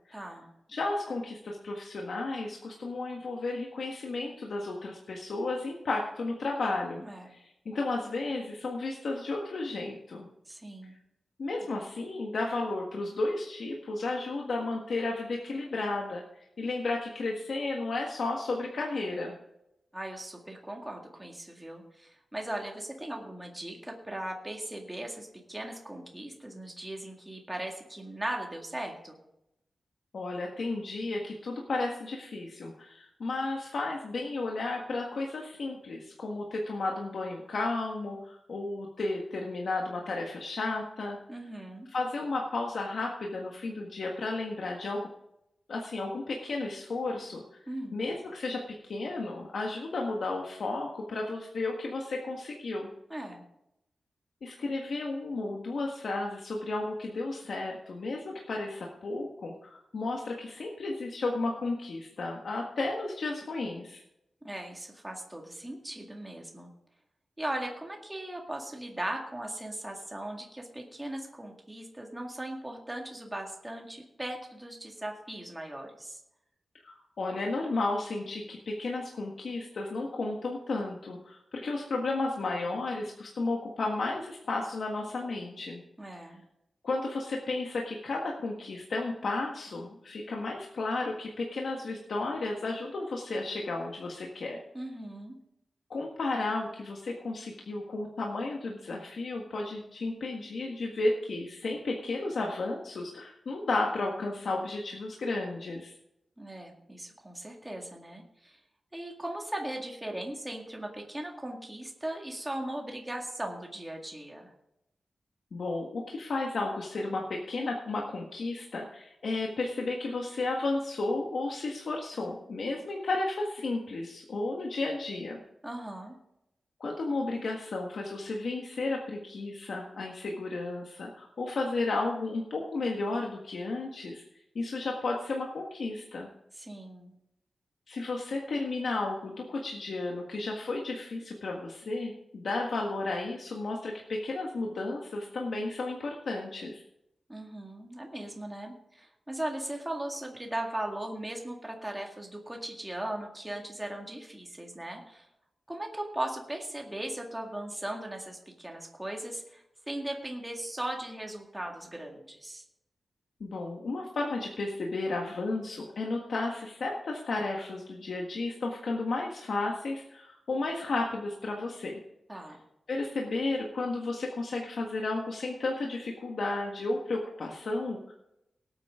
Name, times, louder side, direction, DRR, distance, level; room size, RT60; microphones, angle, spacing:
voice 1, 0.1-0.5 7.0-7.3 10.5-11.0 19.9-29.2 41.3-41.9 47.7-48.0 53.1-53.4 64.4-66.7 67.4-76.2 86.0-86.4 94.7-95.3 106.4-108.6 108.9-114.5 125.6-126.2 136.5-137.1 147.3-155.3 155.7-162.6 172.3-172.6, right 1 dB, 10° right, 1 dB, 2.0 m, -38 dB
voice 2, 0.7-10.3 11.4-16.2 16.6-19.4 30.1-41.2 41.9-45.0 45.7-47.6 47.9-52.9 54.4-64.0 76.7-85.8 86.2-86.3 86.8-94.6 95.9-105.9 115.5-125.4 126.8-134.2 134.5-136.3 137.9-146.8 163.4-172.0 172.9-178.1, left 2 dB, 70° left, -1 dB, 1.6 m, -33 dB
18.0 x 8.9 x 3.7 m, 0.84 s
wide cardioid pair, 160°, 0 cm